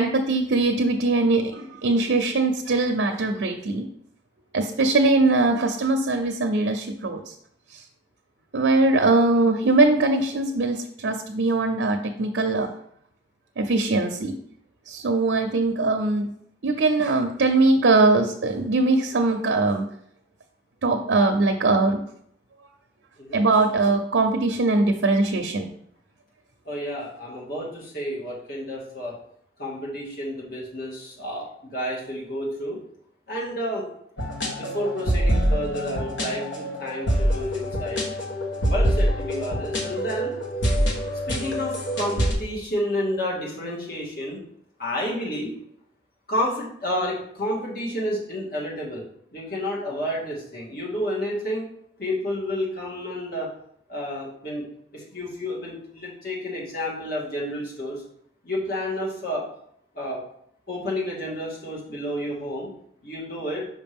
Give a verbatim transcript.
Empathy, creativity, and i- initiation still matter greatly, especially in uh, customer service and leadership roles, where uh, human connections builds trust beyond uh, technical uh, efficiency. So I think um, you can uh, tell me, uh, s- give me some uh, top uh, like uh, about uh, competition and differentiation. Oh yeah, I'm about to say what kind of uh, competition the business uh, guys will go through, and um, before proceeding further, I would like to thank for those insights. Well said, to be honest. And then, speaking of competition and uh, differentiation, I believe Comfort, uh, like competition is inevitable. You cannot avoid this thing. You do anything, people will come and uh, uh, when if you if you when let's take an example of general stores. You plan of uh, uh, opening a general stores below your home. You do it.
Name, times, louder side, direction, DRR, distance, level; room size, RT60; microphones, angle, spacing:
voice 1, 0.0-3.9 4.5-7.3 7.7-7.8 8.5-12.7 13.6-14.4 14.9-16.3 16.6-19.9 20.8-22.0 23.3-25.7, right 3 dB, 85° right, 3 dB, 0.6 m, -21 dB
voice 2, 26.7-29.1 29.6-32.8 33.3-33.9 34.5-38.0 38.7-40.4 41.3-44.4 44.8-45.5 46.3-49.1 49.3-51.7 52.0-53.5 53.9-54.6 54.9-58.0 58.4-59.4 60.0-60.2 60.7-62.7 63.0-63.7, equal, 55° left, -4 dB, 1.9 m, -30 dB
sound 1, 34.2-42.3, equal, 85° left, 1.3 m, -25 dB
5.4 x 5.1 x 3.5 m, 0.69 s
head